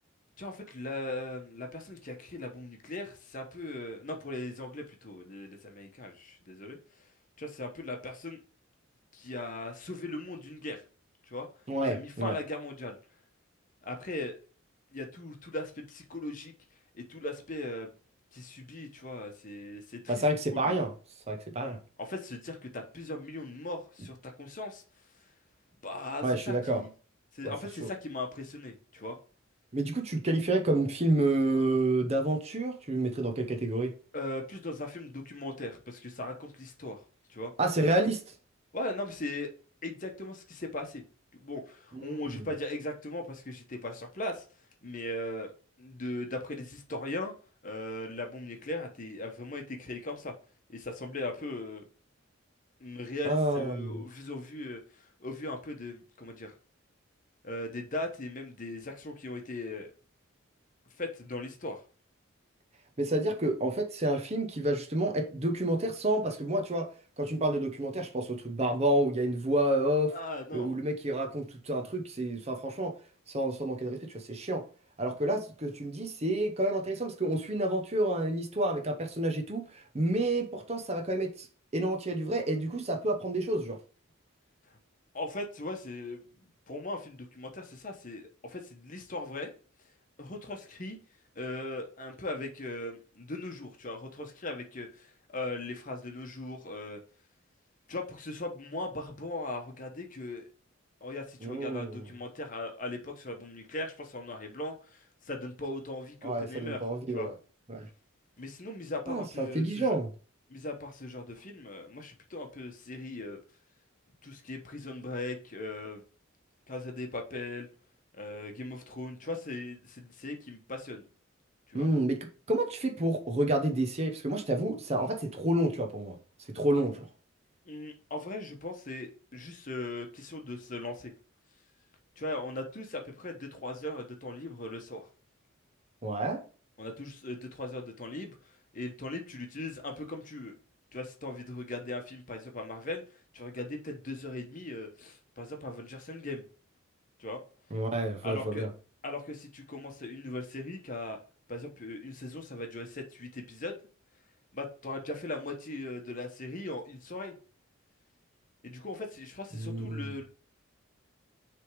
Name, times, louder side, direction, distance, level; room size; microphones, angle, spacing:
voice 1, 0.4-6.8 7.4-8.4 9.1-10.8 11.3-11.5 11.9-13.0 13.8-14.4 14.9-16.5 16.9-17.9 18.3-20.2 20.5-20.7 22.0-24.8 25.8-26.9 27.3-29.2 34.1-37.0 37.3-37.5 38.7-39.5 39.8-41.0 41.3-44.4 44.8-45.5 45.8-47.3 47.6-50.3 50.7-51.9 52.8-56.5 57.4-59.9 61.0-61.8 70.1-70.7 85.1-86.2 86.7-89.5 90.2-91.0 91.3-97.0 97.9-100.4 101.0-106.8 107.1-107.3 108.4-109.9 110.5-113.4 114.2-116.0 116.7-117.7 118.1-121.1 121.7-121.9 127.7-131.1 132.2-135.1 136.8-138.4 138.7-140.5 140.9-143.0 143.3-146.4 147.2-147.4 148.2-148.6 149.0-151.2 151.5-153.8 154.5-157.4 158.6-160.2, left 2 dB, 40° left, 1.0 m, -39 dB
voice 2, 11.7-12.3 20.1-20.9 21.3-21.8 26.2-26.8 27.4-27.5 27.8-27.9 29.7-33.9 37.6-38.2 41.9-42.5 53.2-54.0 63.0-66.9 67.2-70.1 70.5-73.0 73.3-74.7 75.0-81.5 81.7-83.8 101.4-102.0 106.2-107.3 107.7-107.9 109.1-110.1 121.7-122.2 122.5-126.2 126.5-127.1 136.0-136.4 147.7-148.7 159.5-160.1, right 1 dB, 30° right, 0.9 m, -29 dB
6.4 x 3.5 x 4.7 m
head